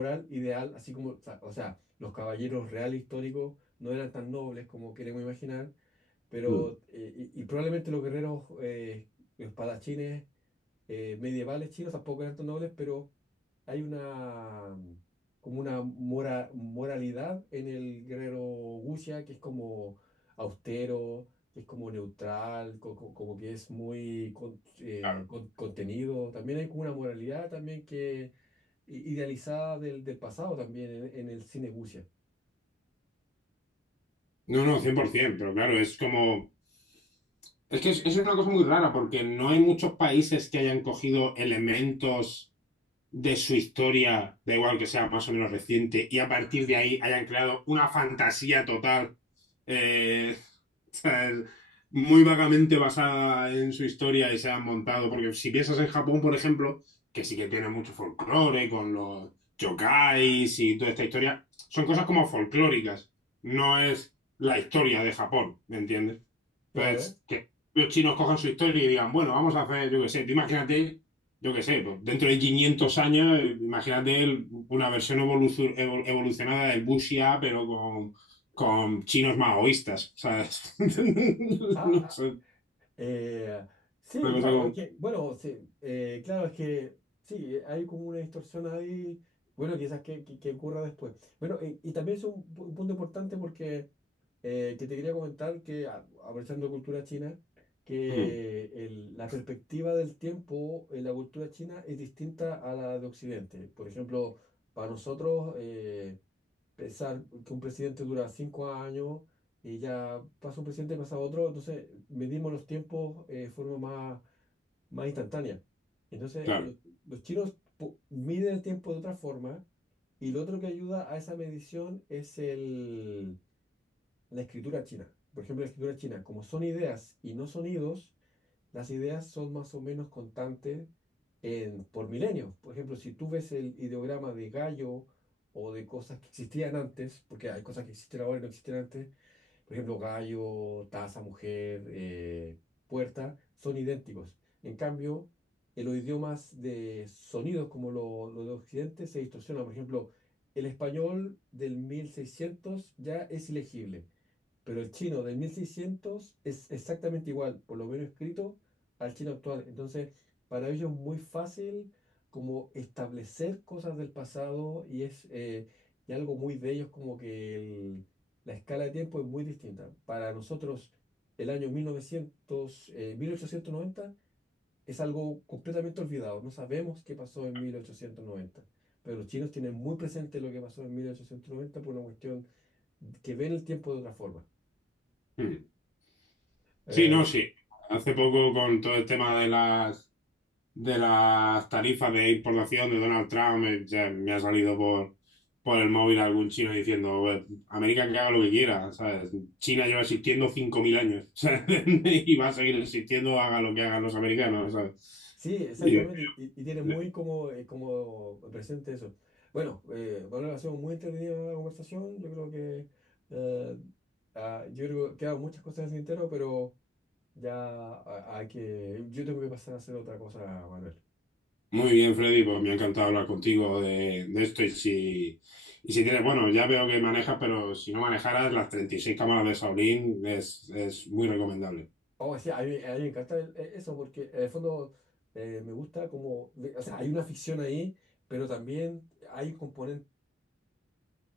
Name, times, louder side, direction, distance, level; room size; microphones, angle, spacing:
voice 1, 0.0-1.7 2.0-3.5 3.8-5.7 6.3-9.0 9.4-10.2 10.9-13.0 13.7-14.9 15.4-19.9 20.4-21.2 21.7-28.3 28.9-32.0 66.7-67.1 81.7-82.1 83.0-83.8 84.1-86.9 87.3-89.1 89.6-91.1 91.4-93.8 94.4-97.3 97.9-104.3 104.8-106.1 106.8-109.2 109.6-114.2 114.9-115.6 116.1-117.5 117.8-119.6 120.2-123.3 124.3-125.1 125.3-128.0 128.7-130.8 131.4-135.0 135.5-139.0 139.7-142.5 142.9-143.3 143.6-144.3 144.6-145.2 145.8-150.0 150.6-154.0 154.7-158.5 159.0-160.1 160.5-161.8 162.3-165.6 166.1-168.0 168.5-170.8 171.4-174.1 174.9-178.5 179.0-182.5 183.0-184.4 186.9-187.3 205.4-209.1 209.5-212.8 213.3-213.9 214.3-216.7 217.3-220.9 232.2-234.9 235.3-237.9 238.3-240.0, left 2 dB, ahead, 1.1 m, -37 dB
voice 2, 34.5-36.4 37.7-42.4 43.1-49.1 49.7-50.4 51.0-51.5 51.9-56.8 57.1-59.3 59.6-61.4 61.7-63.0 63.4-64.0 64.4-66.1 66.8-67.0 67.7-70.9 71.4-78.1 78.6-82.3 84.2-84.7 98.1-98.3 116.5-116.7 185.4-185.6 186.9-187.4 187.9-190.0 190.8-195.1 195.6-205.3 205.8-206.3 206.8-206.9 221.7-231.8, left 2 dB, 35° left, 1.5 m, -26 dB
2.8 x 2.4 x 2.2 m
head